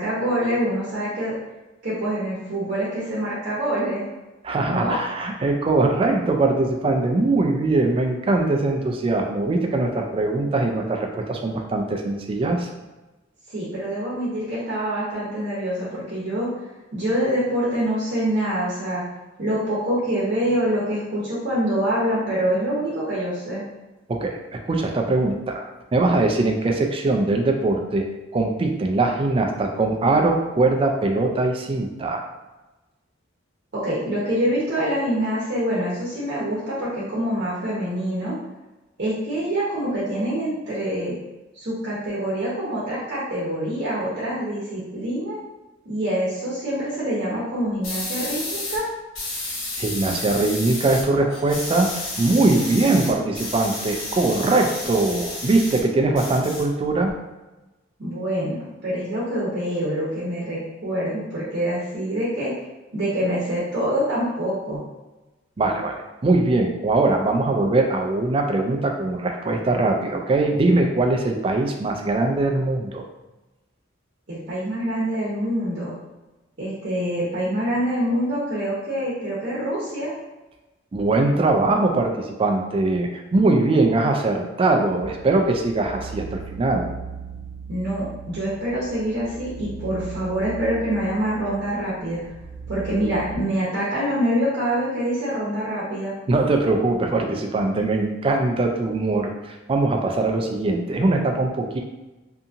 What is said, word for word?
haga goles, uno sabe que, que pues en el fútbol es que se marca goles, ¿no? Es correcto, participante. Muy bien, me encanta ese entusiasmo. Viste que nuestras preguntas y nuestras respuestas son bastante sencillas. Sí, pero debo admitir que estaba bastante nerviosa porque yo, yo de deporte no sé nada, o sea, lo poco que veo, lo que escucho cuando hablan, pero es lo único que yo sé. Ok, escucha esta pregunta. ¿Me vas a decir en qué sección del deporte compiten las gimnastas con aro, cuerda, pelota y cinta? Ok, lo que yo he visto de la gimnasia, y bueno, eso sí me gusta porque es como más femenino, es que ellas como que tienen entre sus categorías como otras categorías, otras disciplinas, y a eso siempre se le llama como gimnasia rítmica. Gimnasia rítmica es tu respuesta. Muy bien, participante. Correcto. ¿Viste que tienes bastante cultura? Bueno, pero es lo que veo, lo que me recuerdo, porque así de que, de que me sé todo tampoco. Vale, vale. Muy bien. O ahora vamos a volver a una pregunta con respuesta rápida, ¿ok? Dime cuál es el país más grande del mundo. El país más grande del mundo. Este, el país más grande del mundo creo que, creo que es Rusia. Buen trabajo, participante. Muy bien, has acertado. Espero que sigas así hasta el final. No, yo espero seguir así y por favor espero que no haya más ronda rápida. Porque mira, me atacan los nervios cada vez que dice ronda rápida. No te preocupes, participante, me encanta tu humor. Vamos a pasar a lo siguiente. Es una etapa un poquito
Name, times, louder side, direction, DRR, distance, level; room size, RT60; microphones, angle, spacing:
voice 1, 0.0-1.3 1.8-4.0 4.7-5.0 13.5-16.5 16.9-19.0 19.4-23.6 33.7-38.3 39.0-41.1 41.5-45.4 45.8-48.8 58.0-62.5 62.9-64.8 74.3-75.9 76.6-80.1 87.7-92.2 92.7-96.1, equal, 50° right, -8 dB, 0.8 m, -25 dB
voice 2, 4.4-12.7 24.1-25.6 25.9-28.0 28.3-32.2 49.8-51.9 52.2-57.1 65.6-73.0 80.9-86.9 96.3-101.8, right 2 dB, 30° right, 3 dB, 0.3 m, -21 dB
sound 1, 47.8-48.8 49.1-51.0 51.3-55.8 56.1-57.1, left 2 dB, 85° left, 0.9 m, -32 dB
sound 2, 85.0-93.3, right 5 dB, 80° right, 0.6 m, -38 dB
2.7 x 2.6 x 2.4 m, 1.1 s
head